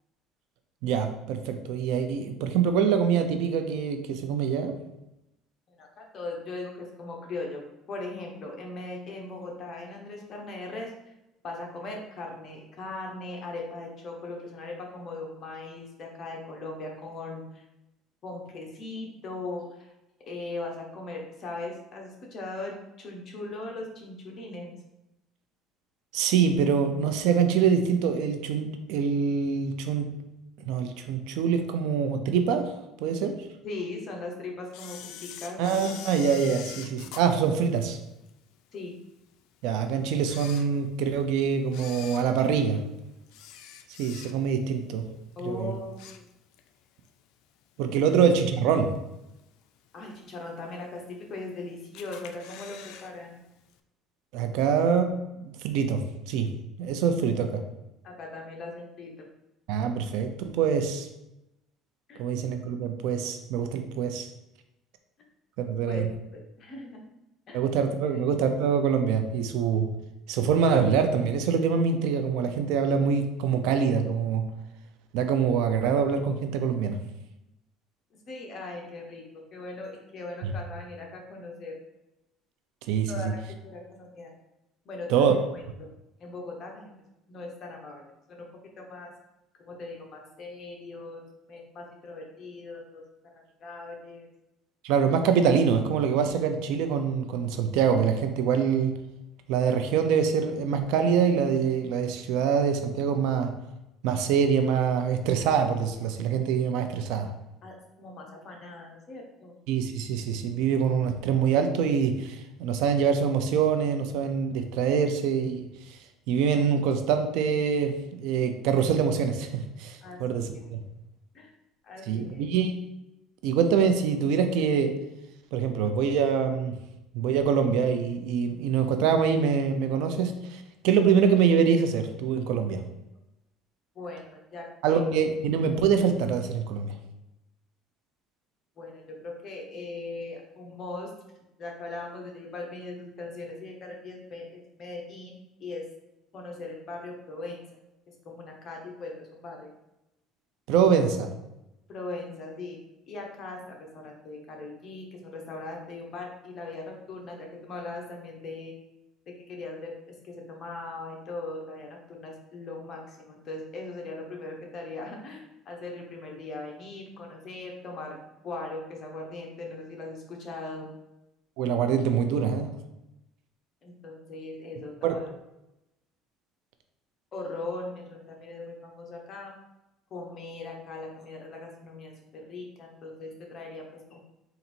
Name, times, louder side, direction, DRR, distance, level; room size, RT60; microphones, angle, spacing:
voice 1, 0.8-4.8 26.1-30.1 30.6-32.7 33.0-33.4 35.6-38.0 39.6-42.8 44.0-45.1 45.4-45.7 47.8-48.9 54.3-55.1 55.4-56.5 56.8-57.6 59.7-61.1 62.2-64.3 65.6-66.1 67.5-69.9 70.3-74.5 75.1-77.0 80.4-80.5 82.9-83.3 85.1-85.3 94.8-98.9 99.5-103.5 104.0-107.3 109.7-116.0 116.3-120.8 122.1-122.7 123.4-124.9 125.5-126.8 127.1-132.8 134.8-136.9 150.7-151.3 171.6-172.7 175.0-175.2, right 6 dB, 75° right, 7 dB, 0.5 m, -25 dB
voice 2, 5.7-7.6 7.9-10.9 11.4-17.6 18.2-19.9 20.3-24.8 33.6-35.6 38.7-39.0 45.4-46.2 49.9-51.0 51.3-53.4 58.0-59.3 62.1-62.2 65.9-67.1 67.5-67.6 68.0-68.2 78.3-81.7 83.1-84.3 84.8-85.3 85.5-85.9 86.2-86.9 87.3-88.0 88.3-88.5 88.8-89.1 89.6-91.2 91.5-93.0 93.6-94.3 107.6-109.6 120.0-120.2 120.5-120.7 121.3-121.5 121.8-122.5 133.9-135.0 138.8-141.1 141.6-145.8 146.3-147.6 148.2-149.7 151.9-152.8 153.1-157.4 157.6-158.7 159.5-168.2 168.4-170.9 173.8-175.2 177.3-179.5 180.1-183.8 184.1-184.2, left 2 dB, 40° left, 1 dB, 1.0 m, -39 dB
Camera, 34.7-38.3 38.8-38.9 39.6-39.7 40.1-41.2 41.6-44.7 45.0-45.3 45.7-46.7 47.0-47.1 48.1-48.2 48.8-49.2 49.6-49.7 49.9-50.0 50.1-50.2 51.0-51.5 51.9-53.1 53.4-53.5 53.7-53.8, left 9 dB, 75° left, 0.3 m, -44 dB
4.0 x 2.6 x 4.3 m, 0.91 s
cardioid pair, 140°, 0 cm